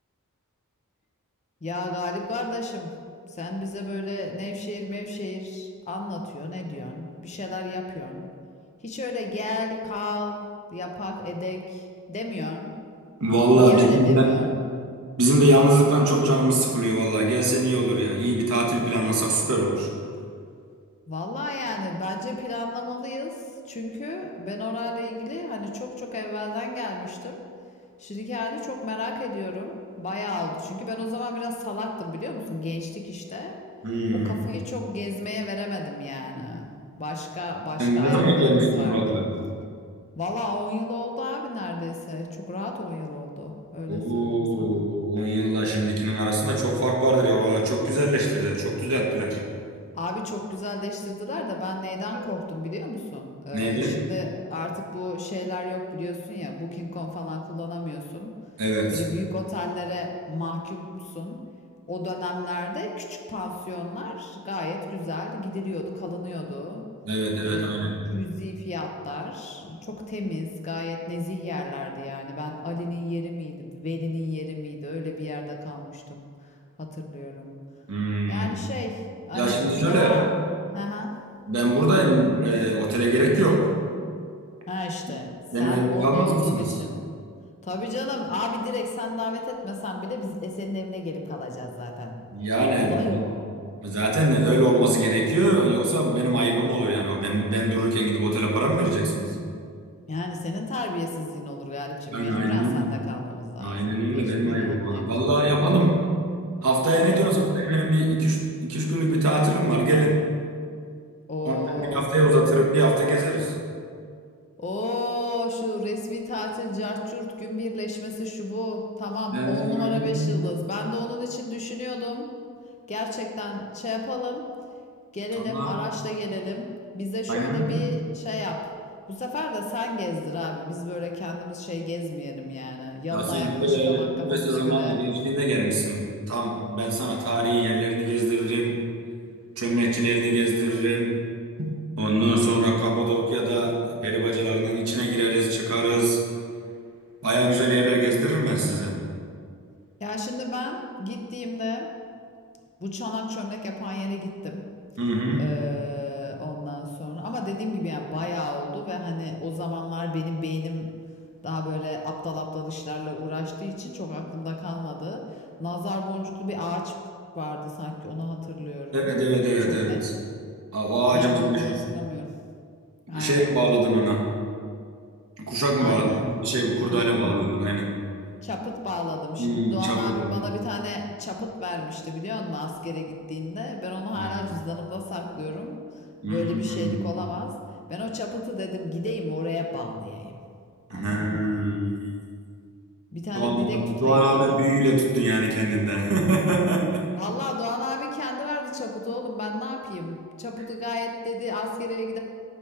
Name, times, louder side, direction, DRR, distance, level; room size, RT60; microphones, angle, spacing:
voice 1, 1.6-2.9 3.3-8.3 8.8-12.7 13.5-14.6 21.1-23.3 23.7-27.4 28.0-33.6 34.1-36.7 37.0-39.2 40.2-44.9 49.9-58.3 58.9-61.4 61.9-66.8 67.4-76.2 76.8-77.5 78.3-80.3 80.7-81.1 84.7-85.3 85.6-87.0 87.6-92.2 92.8-93.4 100.1-105.3 107.1-107.5 111.3-112.1 114.6-122.3 122.9-124.5 125.1-126.7 126.9-128.7 129.1-135.0 150.0-151.9 152.8-154.7 155.4-160.9 161.4-166.9 167.3-169.2 169.7-170.0 171.1-172.3 173.1-173.5 175.8-176.3 176.8-177.4 178.4-187.5 187.9-190.4 190.9-191.6 193.1-194.6 197.2-202.2, left 2 dB, 30° left, 3 dB, 0.7 m, -32 dB
voice 2, 13.2-14.3 15.2-19.9 33.8-34.4 37.8-39.3 43.9-49.4 52.1-52.2 53.5-54.0 58.6-59.0 67.0-67.9 77.9-78.6 79.3-80.2 81.5-83.7 85.5-86.7 92.3-93.2 93.8-99.4 102.1-103.0 103.6-106.0 106.6-110.2 111.4-113.5 119.3-120.5 125.4-125.8 127.3-127.8 133.1-138.8 139.6-141.1 141.6-146.2 147.2-148.9 155.0-155.4 168.9-170.1 170.7-171.7 173.1-174.2 175.4-177.9 179.4-180.4 184.1-184.3 186.2-187.0 190.9-192.0 193.3-197.0, right 1 dB, 80° right, 0 dB, 1.2 m, -23 dB
8.6 x 3.4 x 5.7 m, 2.2 s
head